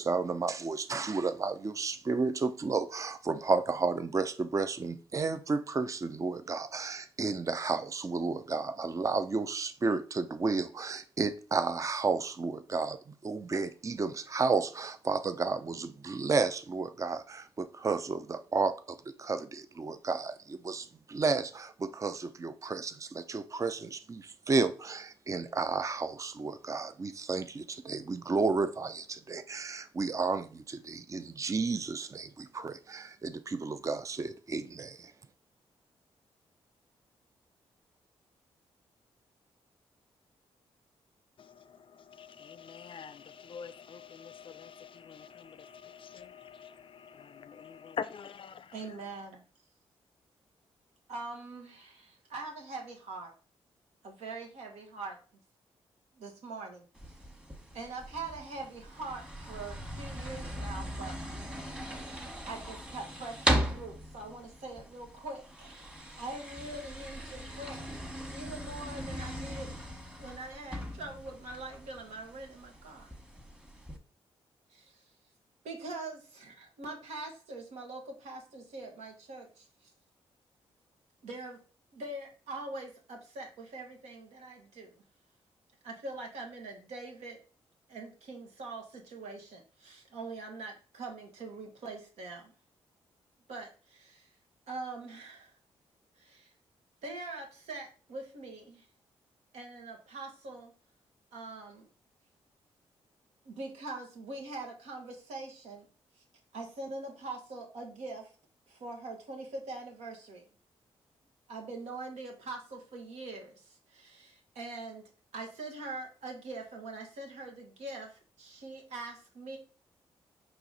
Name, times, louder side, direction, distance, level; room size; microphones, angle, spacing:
voice 1, 0.0-35.1, right 4 dB, 30° right, 0.5 m, -32 dB
voice 2, 41.4-49.0, left 6 dB, 50° left, 0.4 m, -45 dB
voice 3, 48.7-49.4 51.1-53.3 54.0-55.2 56.2-56.8 57.7-61.2 62.4-67.9 68.3-69.7 70.2-73.1 74.7-75.0 75.6-79.9 81.2-81.6 81.9-84.9 85.8-87.4 87.9-92.5 93.5-94.3 94.7-95.5 96.2-96.5 97.0-98.9 99.5-100.7 101.3-101.9 103.4-105.9 106.5-108.3 108.7-110.5 111.5-119.6, right 3 dB, 80° right, 1.3 m, -43 dB
sound 1, 56.9-74.0, equal, 5° right, 1.3 m, -38 dB
4.7 x 2.9 x 3.8 m
supercardioid pair, 50°, 11 cm